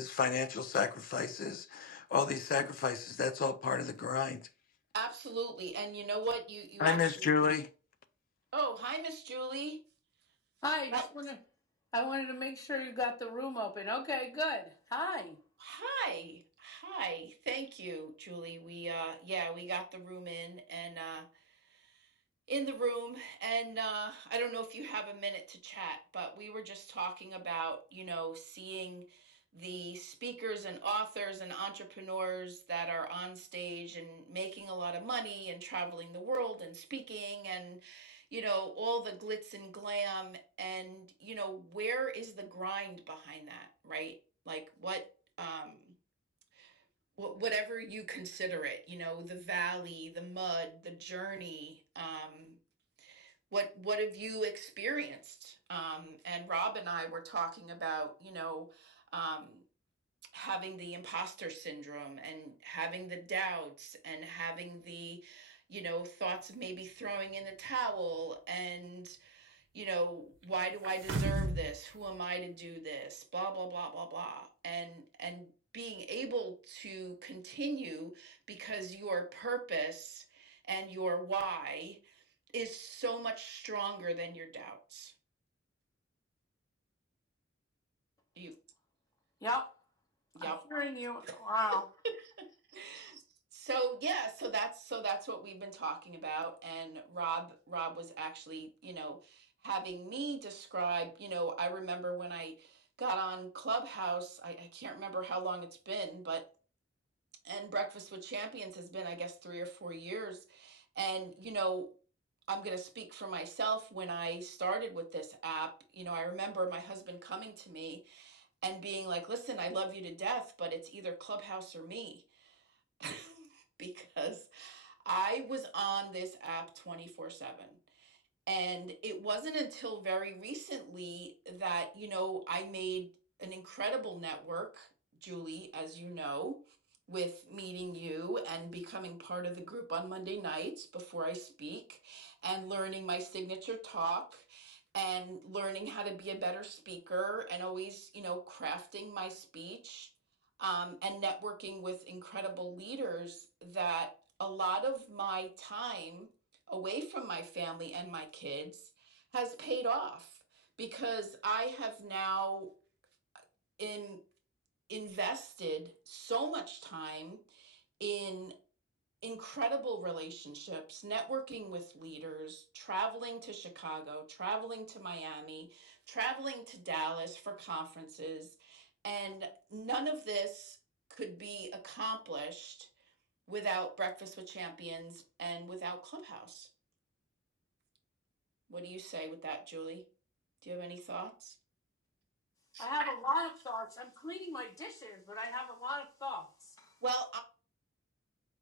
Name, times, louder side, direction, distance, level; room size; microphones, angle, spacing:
voice 1, 0.0-4.5 6.8-7.7, left 6 dB, 45° left, 0.4 m, -32 dB
voice 2, 4.9-7.3 8.5-9.8 10.9-11.0 15.6-21.3 22.5-44.2 44.5-45.0 45.4-45.8 46.6-46.7 47.2-52.5 53.0-59.6 60.3-82.1 82.5-85.1 88.4-88.5 90.3-90.6 91.3-91.4 91.7-93.2 93.5-106.4 107.4-111.9 112.5-122.2 123.0-128.2 128.5-133.1 133.4-134.9 135.2-136.6 137.1-150.1 150.6-154.1 154.4-156.3 156.7-158.7 159.1-160.3 160.8-162.7 163.8-164.2 164.9-168.5 169.2-180.8 181.2-182.9 183.5-186.7 188.7-190.0 190.6-191.5 192.7-193.1 197.0-197.4, right 4 dB, 60° right, 0.9 m, -38 dB
voice 3, 10.6-11.4 11.9-15.4 89.4-89.7 90.4-91.8 192.8-196.5, left 1 dB, 20° left, 0.7 m, -36 dB
sound 1, 70.8-71.7 72.1-72.2, right 2 dB, 90° right, 0.7 m, -33 dB
4.6 x 2.6 x 3.3 m
head